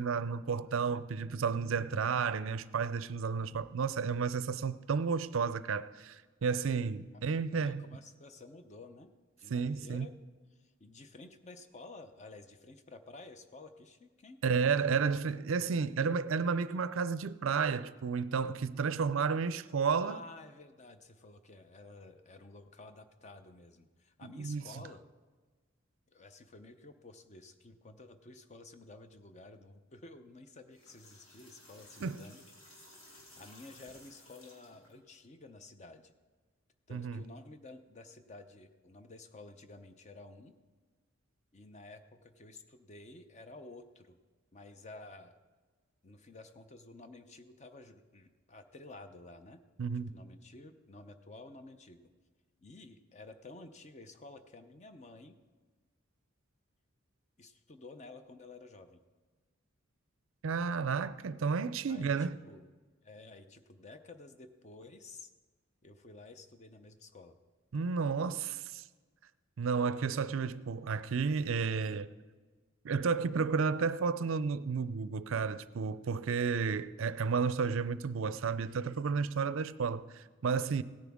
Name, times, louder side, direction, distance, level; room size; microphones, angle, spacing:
voice 1, 0.0-7.8 9.5-10.1 14.4-20.2 24.4-24.6 32.0-32.2 36.9-37.2 49.8-50.1 60.4-62.4 67.7-68.8 69.6-72.1 72.8-80.8, right 5 dB, 65° right, 0.4 m, -32 dB
voice 2, 7.5-9.1 9.4-10.1 10.6-14.4 16.7-16.8 20.0-25.0 26.1-32.4 33.4-36.1 36.9-40.5 41.5-44.2 44.5-45.4 46.0-49.6 49.9-52.1 52.6-55.4 57.4-59.0 61.9-62.7 63.0-65.3 65.8-67.4, left 2 dB, 35° left, 0.7 m, -52 dB
sound 1, 30.6-34.9, left 1 dB, 70° left, 3.2 m, -57 dB
17.0 x 9.9 x 3.6 m
head